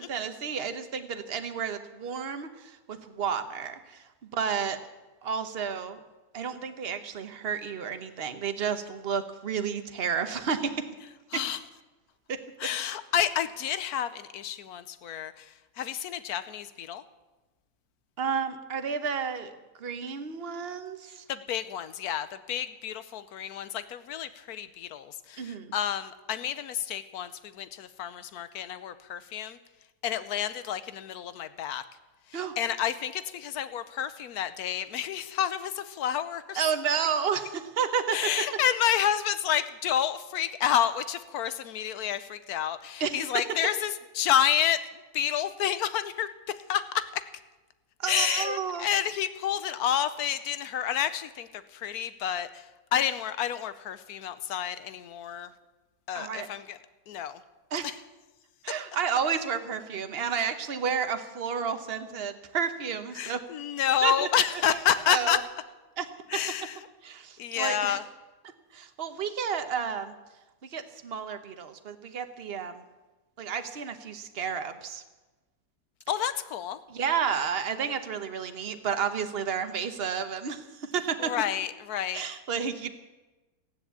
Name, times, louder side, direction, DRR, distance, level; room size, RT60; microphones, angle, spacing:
voice 1, 0.0-4.0 4.3-4.8 5.2-6.0 6.3-10.9 11.3-11.4 12.3-12.4 18.2-19.5 19.8-21.2 25.4-25.7 32.3-32.6 36.5-38.2 43.0-43.3 48.0-48.9 56.1-56.5 57.7-57.9 58.6-63.4 64.0-64.3 64.7-64.8 65.1-65.4 66.0-66.1 67.0-68.0 68.7-70.1 70.6-72.8 73.4-75.0 76.9-81.3 82.1-82.9, right 7 dB, 40° right, 9 dB, 1.1 m, -31 dB
voice 2, 12.6-15.4 15.8-17.0 21.3-29.6 30.0-31.8 32.6-36.6 38.1-44.8 45.1-46.3 46.7-46.8 48.1-52.6 52.9-55.5 56.1-56.8 57.1-57.4 63.2-65.4 66.3-66.8 67.4-68.0 76.1-76.8 81.2-82.2, left 10 dB, 65° left, 13 dB, 1.2 m, -29 dB
15.0 x 9.8 x 8.3 m, 1.1 s
omnidirectional pair, 1.8 m